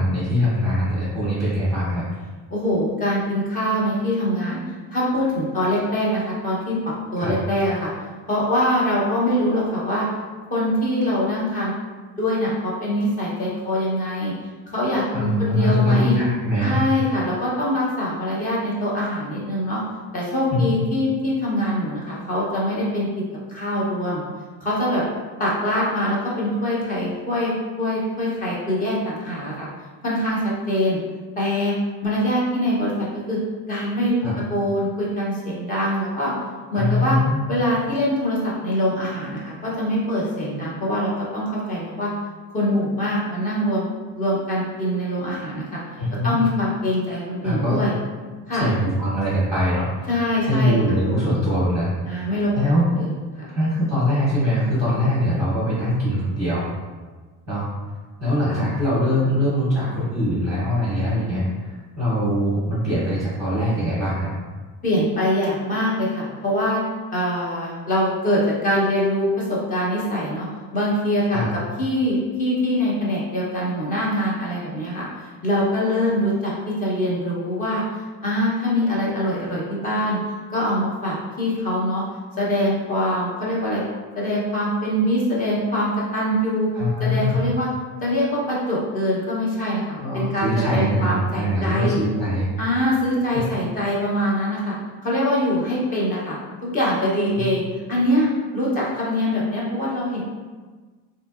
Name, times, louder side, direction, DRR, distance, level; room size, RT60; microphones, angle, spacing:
voice 1, 0.0-2.0 7.2-7.4 15.1-16.8 20.5-20.6 34.2-34.3 36.7-37.5 46.0-46.3 47.4-47.8 48.5-50.1 50.4-52.9 53.5-56.7 57.5-57.6 58.2-64.3 71.3-71.5 86.7-87.4 90.0-92.5 93.3-93.4 97.3-97.4, left 1 dB, 10° right, -10 dB, 0.9 m, -22 dB
voice 2, 2.5-6.8 7.1-7.9 8.3-10.1 10.5-11.7 12.2-14.3 14.7-16.2 16.6-19.8 20.1-23.1 23.5-24.2 24.6-25.0 25.4-29.7 30.0-31.0 31.4-31.7 32.0-33.4 33.7-34.2 34.5-36.3 36.7-37.2 37.5-42.1 42.5-43.9 44.2-45.8 46.2-47.9 48.5-48.7 50.1-51.0 52.1-53.1 53.4-53.5 58.5-58.6 64.8-66.8 67.1-70.5 70.7-71.4 71.8-75.0 75.4-77.8 78.2-80.2 80.5-82.0 82.4-83.8 84.2-86.7 87.0-87.7 88.0-92.0 92.6-94.7 95.0-97.6 97.9-100.2, equal, 20° left, -6 dB, 0.8 m, -23 dB
3.6 x 2.7 x 2.4 m, 1.4 s
cardioid pair, 160°, 38 cm